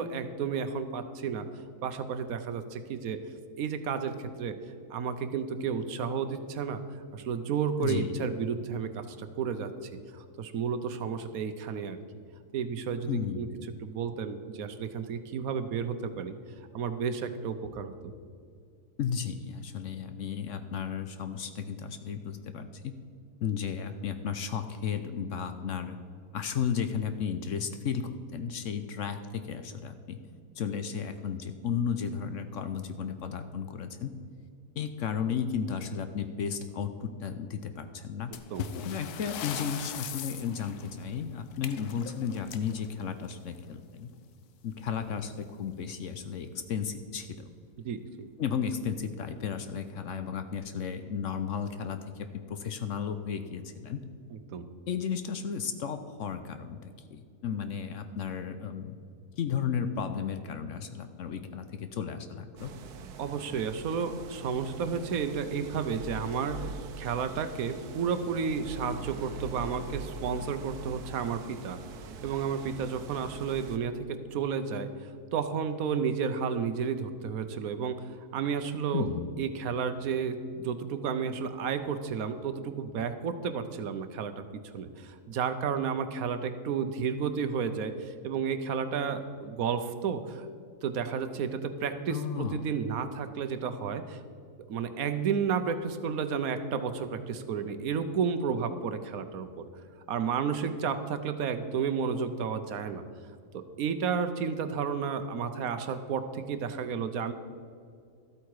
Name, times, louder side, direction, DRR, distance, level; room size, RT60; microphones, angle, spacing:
voice 1, 0.0-1.5 1.8-3.2 3.6-4.5 4.9-6.8 7.1-12.0 12.5-13.5 13.8-16.4 16.7-18.1 38.5-38.7 47.8-48.3 54.3-54.7 63.2-71.8 72.2-78.0 78.3-79.1 79.4-84.4 84.7-90.5 90.8-94.2 94.7-99.7 100.1-103.0 103.5-107.3, right 6 dB, 70° right, 9 dB, 1.1 m, -32 dB
voice 2, 7.8-8.2 13.1-13.6 19.0-22.9 23.4-26.0 26.3-30.2 30.6-34.1 34.8-38.3 38.8-44.1 44.6-47.4 48.4-54.0 54.9-59.0 59.4-62.7 78.9-79.3 92.1-92.6, left 7 dB, 65° left, 8 dB, 0.9 m, -34 dB
sound 1, 38.3-43.7 45.0-45.1 45.4-45.5 46.2-46.3 46.9-47.2, left 8 dB, 80° left, 1.2 m, -40 dB
sound 2, 62.6-73.8, right 4 dB, 90° right, 1.3 m, -43 dB
13.0 x 8.4 x 4.7 m, 2.3 s
omnidirectional pair, 1.6 m